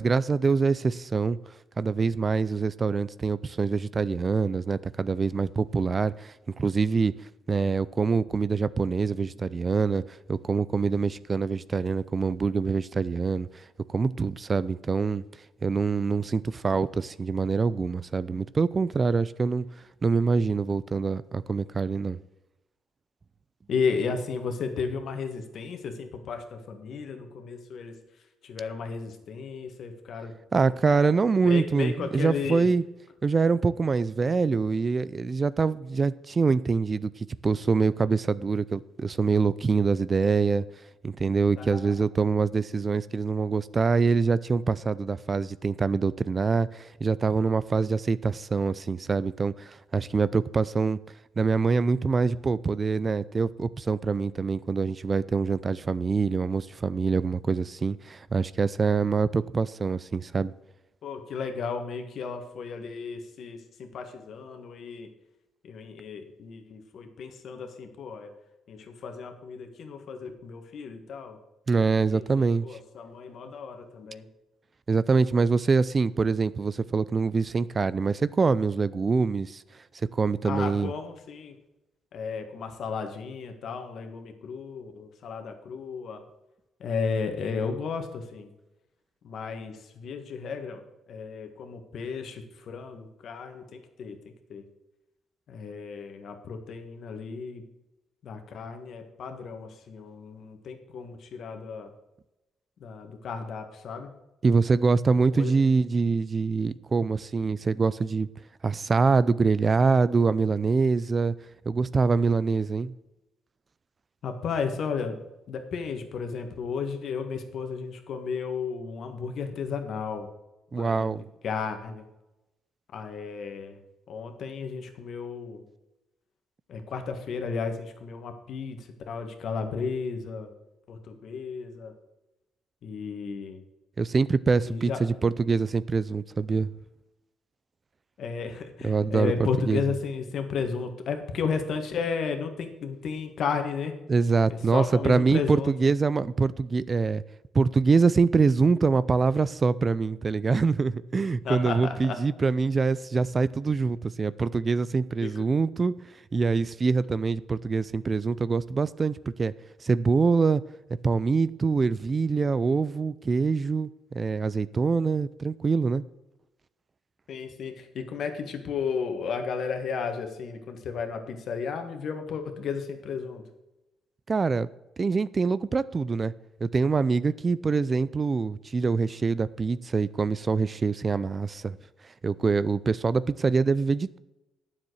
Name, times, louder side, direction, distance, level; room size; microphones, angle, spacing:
voice 1, 0.0-1.4 1.8-7.1 7.5-10.0 10.3-13.6 13.9-15.2 15.6-19.7 20.0-22.2 30.5-32.8 33.2-40.6 41.0-51.0 51.4-60.5 71.7-72.7 74.9-79.6 80.1-80.9 104.4-108.3 108.6-111.3 111.7-112.9 120.7-121.2 134.0-136.7 138.8-139.8 144.1-147.2 147.5-155.9 156.3-159.5 159.8-160.6 161.0-166.0 174.3-174.7 175.0-176.3 176.6-181.8 182.2-184.2, right 4 dB, 35° right, 0.4 m, -25 dB
voice 2, 23.7-27.9 28.4-30.3 30.8-31.1 31.5-32.7 41.6-41.9 61.0-65.1 65.6-68.3 68.7-71.4 72.1-74.2 80.4-81.6 82.1-86.2 86.8-88.5 89.2-90.8 91.1-94.2 94.5-94.6 95.5-97.6 98.2-101.9 102.8-104.1 105.3-105.5 114.2-115.2 115.5-120.3 120.8-121.2 121.4-122.0 122.9-123.8 124.1-125.6 126.7-130.5 130.9-131.9 132.8-133.6 134.7-135.0 138.2-143.9 144.7-145.7 151.4-152.2 155.2-155.3 167.3-173.4, left 5 dB, 65° left, 1.7 m, -33 dB
9.5 x 7.3 x 6.3 m
cardioid pair, 90°, 0 cm